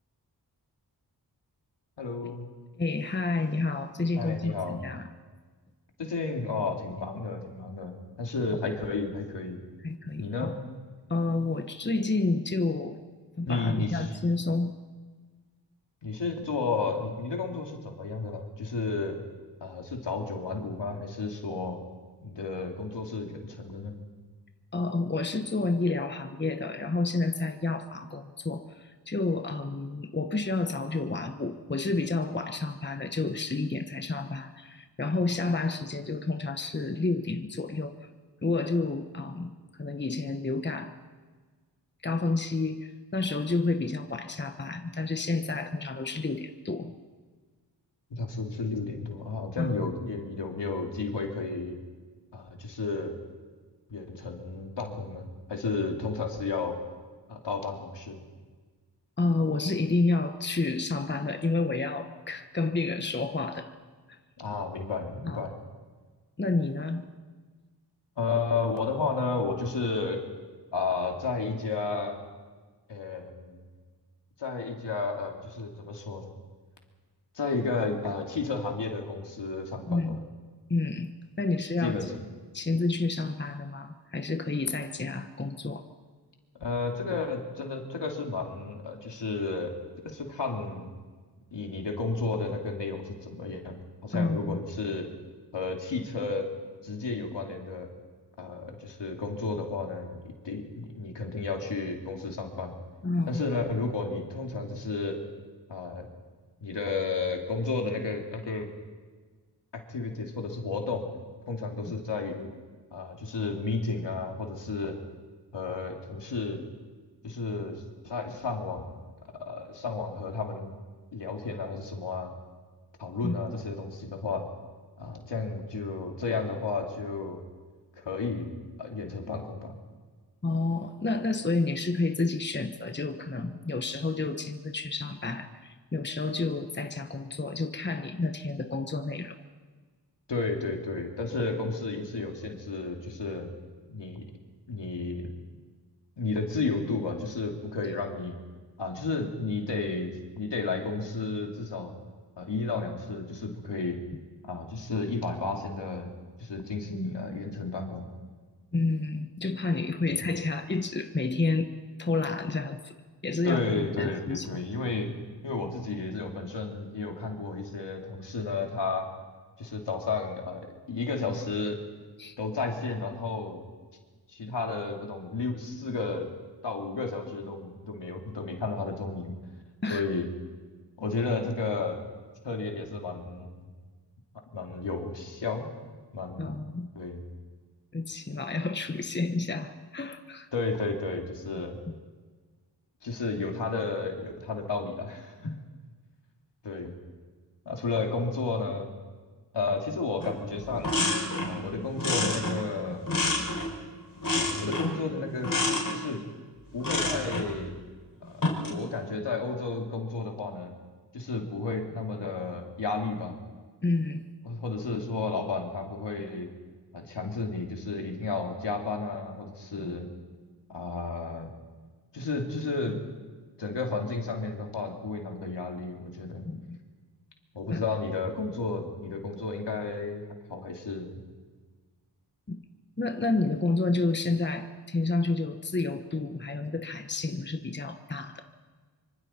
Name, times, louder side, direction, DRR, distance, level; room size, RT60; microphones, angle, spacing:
voice 1, 2.0-2.5 4.2-4.8 6.0-9.6 10.2-10.5 13.5-14.1 16.0-19.2 19.6-21.8 22.2-23.9 48.1-51.8 52.3-53.1 53.9-56.8 57.3-58.2 64.4-65.5 68.2-70.2 70.7-72.2 72.9-73.6 74.4-76.3 77.3-80.0 81.8-82.2 86.6-89.7 90.0-90.9 91.5-95.1 95.5-96.5 96.8-97.9 98.4-102.7 103.3-105.2 105.7-106.1 106.6-108.7 109.7-111.1 111.5-112.5 112.9-115.0 115.5-116.6 117.2-118.9 119.5-120.7 121.1-122.3 123.0-124.4 125.0-127.4 128.0-128.5 128.8-129.7 140.3-143.5 143.9-144.2 144.7-145.3 146.2-148.4 148.8-152.0 152.4-154.0 154.4-156.1 156.4-158.1 160.1-160.2 163.4-165.2 165.4-169.1 169.6-171.8 172.4-173.6 174.3-176.3 176.6-179.3 179.9-180.3 181.0-182.0 182.4-183.5 184.5-185.7 186.1-186.5 186.9-187.2 190.5-191.8 193.0-195.5 196.6-196.9 197.7-198.9 199.5-200.9 201.4-203.1 204.2-205.5 205.9-206.2 206.7-207.8 208.2-210.7 211.1-213.4 214.5-216.5 216.9-220.1 220.7-221.5 222.1-223.0 223.6-226.5 227.5-230.2 230.5-231.2, left 4 dB, 80° left, 2 dB, 2.8 m, -32 dB
voice 2, 2.8-5.0 9.8-10.6 11.1-13.0 13.4-14.7 24.7-38.0 38.4-39.5 39.8-40.9 42.0-46.9 49.6-49.8 59.2-63.7 64.1-64.2 65.2-65.4 66.4-67.1 79.9-80.2 80.7-81.1 81.4-82.0 82.5-85.8 94.1-94.6 103.0-103.4 111.8-111.9 123.2-123.4 130.4-139.4 158.7-161.7 162.0-162.9 163.2-164.6 172.2-172.3 179.8-180.1 186.4-186.9 187.9-190.5 191.9-192.0 195.4-195.6 213.8-214.2 219.8-220.0 226.5-226.8 227.7-227.8 232.5-232.6 233.0-238.4, left 3 dB, 25° left, 7 dB, 1.2 m, -30 dB
sound 1, 200.2-200.4 200.6-201.6 202.0-203.8 204.2-205.0 205.4-206.0 206.8-207.5 208.3-208.8, left 2 dB, 50° left, 5.2 m, -28 dB
25.5 x 25.0 x 4.5 m, 1.4 s
wide cardioid pair, 70°, 42 cm